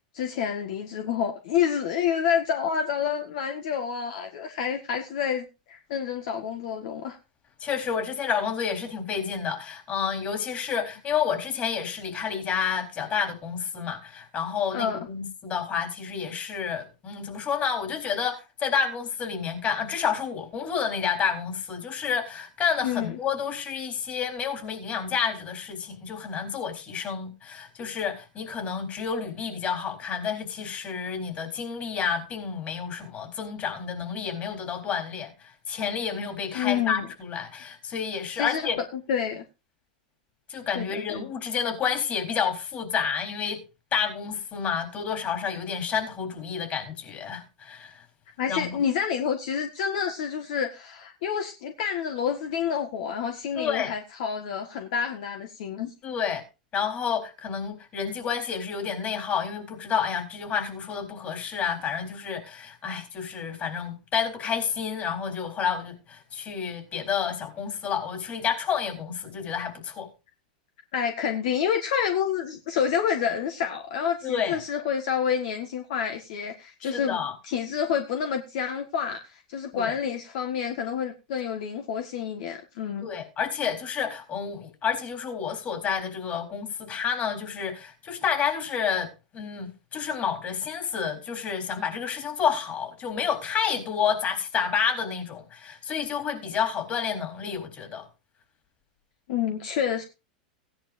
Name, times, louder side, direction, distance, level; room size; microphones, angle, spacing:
voice 1, 0.1-7.2 14.7-15.0 22.8-23.2 36.5-37.1 38.4-38.7 39.1-39.4 40.8-41.2 48.4-55.9 70.9-77.2 77.4-83.1 99.3-100.0, left 8 dB, 65° left, 1.6 m, -28 dB
voice 2, 7.6-38.8 40.5-43.6 43.9-48.0 48.5-48.8 53.5-53.9 56.0-56.4 56.7-70.1 74.2-74.6 76.8-77.3 79.7-80.0 83.0-98.0, left 7 dB, 35° left, 4.1 m, -30 dB
17.0 x 10.5 x 2.7 m
hypercardioid pair, 105°, 4 cm